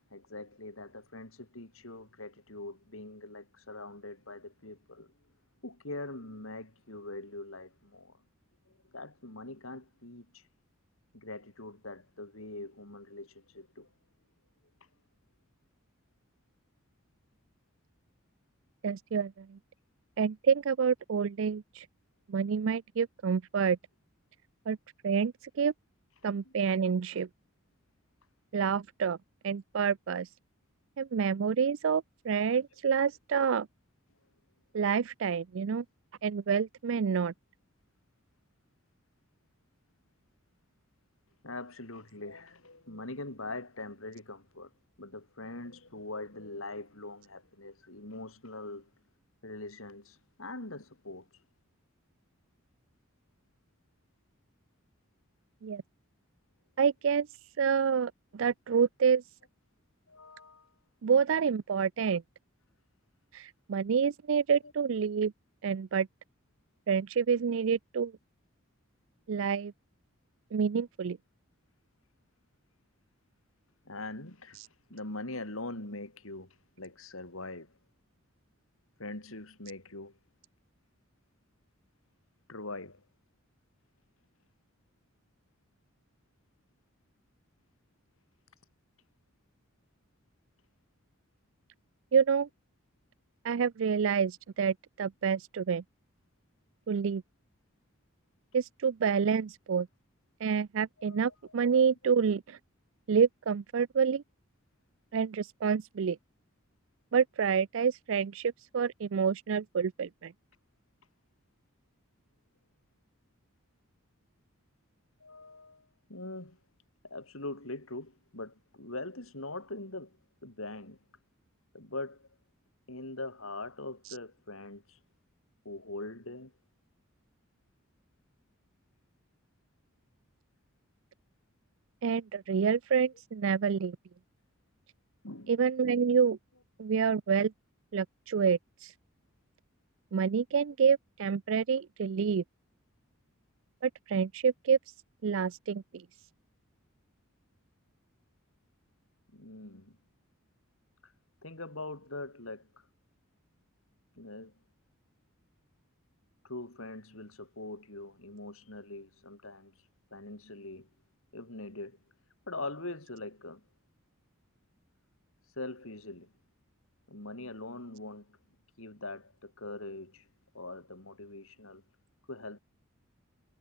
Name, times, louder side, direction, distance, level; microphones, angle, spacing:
voice 1, 0.0-5.1 5.6-8.2 8.7-10.4 11.1-13.9 26.4-26.5 41.4-44.7 45.0-48.9 49.4-51.3 60.1-60.7 73.8-74.6 74.9-77.7 79.0-80.2 82.5-83.0 101.0-101.5 102.0-102.2 115.2-116.6 117.0-121.0 121.7-122.3 122.9-125.0 125.6-126.5 135.2-135.5 149.3-149.9 151.0-151.1 151.4-152.7 154.2-154.5 156.4-159.7 160.1-160.9 161.3-162.0 162.5-163.6 165.6-166.3 167.1-168.4 168.8-170.3 170.5-171.8 172.3-172.6, left 2 dB, 75° left, 4.7 m, -42 dB
voice 2, 18.8-19.6 20.2-21.9 22.3-23.8 24.7-24.8 25.0-25.7 26.2-27.3 28.5-29.2 29.4-30.3 31.0-33.7 34.7-35.8 36.2-37.3 55.6-55.8 56.8-57.3 57.6-59.2 61.0-62.2 63.3-65.3 65.6-66.1 66.9-68.1 69.3-69.7 70.5-71.2 74.6-74.7 92.1-92.5 93.4-95.8 96.9-97.2 98.5-99.9 100.4-102.6 103.1-104.2 105.1-106.2 107.1-110.3 124.1-124.2 132.0-134.0 135.5-136.4 136.8-137.5 137.9-138.9 140.1-142.4 143.8-144.8 145.2-146.0, right 6 dB, 65° right, 0.4 m, -28 dB
head